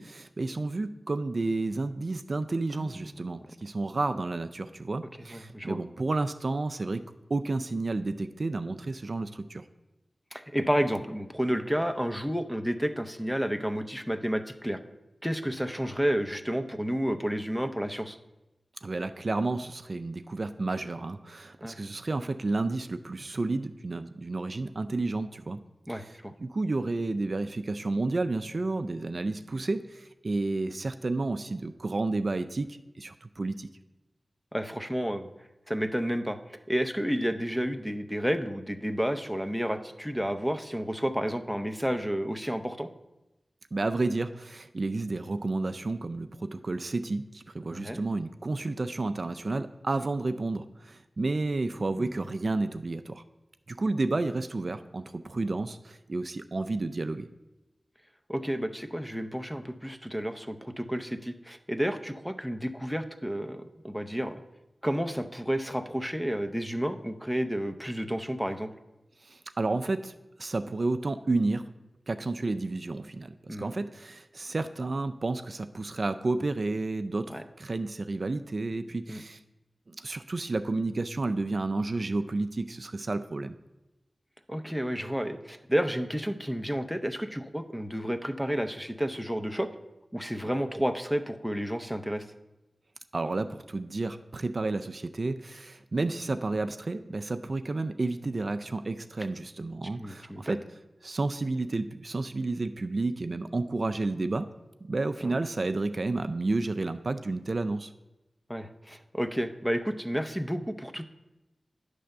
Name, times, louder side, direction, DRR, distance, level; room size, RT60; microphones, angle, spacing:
voice 1, 0.0-7.0 7.3-9.6 18.8-25.6 25.9-26.1 26.4-33.7 43.7-53.2 53.7-57.3 69.2-70.1 70.4-71.7 72.1-79.4 79.9-83.6 93.1-100.6 101.0-104.5 104.9-107.9, right 3 dB, 55° right, 9 dB, 0.4 m, -31 dB
voice 2, 2.7-3.2 5.3-5.8 10.3-14.8 15.2-18.2 21.6-21.8 25.9-26.3 34.5-35.3 35.7-42.9 47.7-48.0 52.0-52.2 58.3-64.4 64.8-68.7 73.5-73.7 77.3-77.4 79.1-79.2 84.5-89.7 90.1-92.2 100.0-100.6 105.2-105.4 108.5-111.0, equal, 5° left, 8 dB, 0.6 m, -31 dB
9.9 x 3.4 x 6.5 m, 1.0 s
wide cardioid pair, 55°, 0 cm